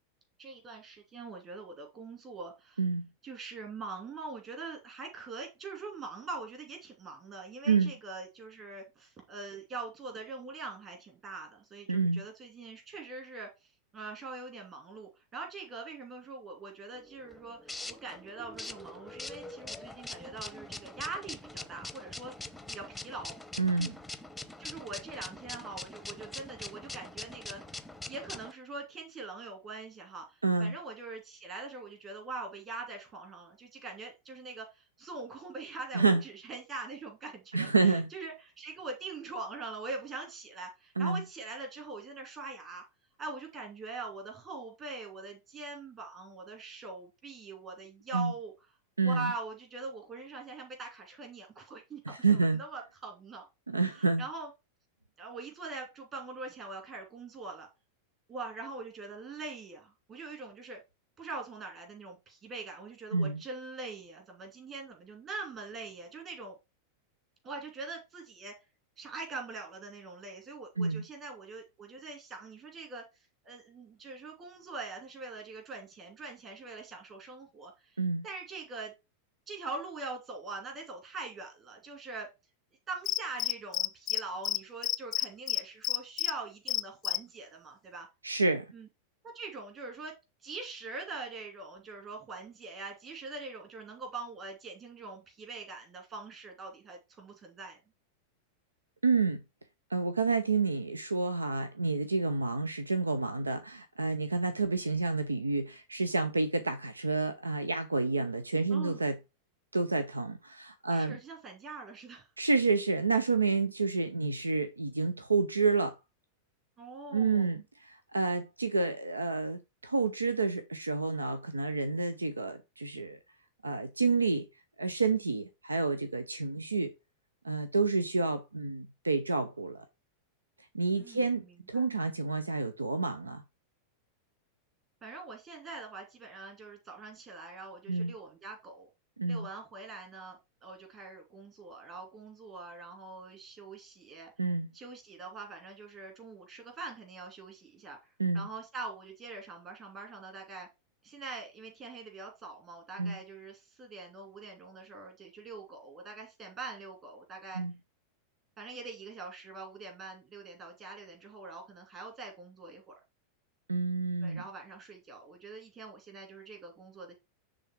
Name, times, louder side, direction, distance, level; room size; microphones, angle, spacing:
voice 1, 0.4-2.8 3.2-22.3 22.7-23.3 23.8-23.9 24.6-27.6 28.1-42.8 43.2-48.5 49.0-53.5 53.8-54.5 55.2-57.7 58.3-60.8 61.2-66.6 67.4-68.5 69.0-73.0 73.4-78.0 78.2-78.9 79.5-82.3 82.9-88.1 88.7-88.9 89.3-90.1 90.4-97.8 108.7-109.0 110.9-112.3 116.8-117.5 130.9-131.8 135.0-138.9 139.2-144.3 144.7-150.7 151.0-157.6 158.6-162.9 164.2-167.2, right 3 dB, 30° right, 2.6 m, -43 dB
voice 2, 2.8-3.1 7.7-7.9 11.9-12.3 23.6-24.0 30.4-30.8 35.9-36.2 37.5-38.1 41.0-41.2 48.1-48.3 49.0-49.3 52.1-52.6 53.7-54.2 63.1-63.4 70.8-71.0 78.0-78.3 88.2-88.7 99.0-99.4 99.9-109.2 109.7-111.2 112.4-116.0 117.1-123.2 123.6-124.5 124.8-126.9 127.4-129.8 130.7-133.4 137.9-138.1 139.2-139.5 144.4-144.7 148.2-148.5 153.0-153.2 157.5-157.7 163.7-164.4, right 4 dB, 80° right, 0.6 m, -29 dB
sound 1, 16.9-28.5, left 2 dB, 5° left, 0.8 m, -44 dB
Cricket, 83.1-84.2 84.4-84.6 84.8-86.3 86.7-87.2, left 13 dB, 35° left, 0.4 m, -29 dB
9.8 x 3.6 x 4.5 m
figure-of-eight pair, 90°, 0 cm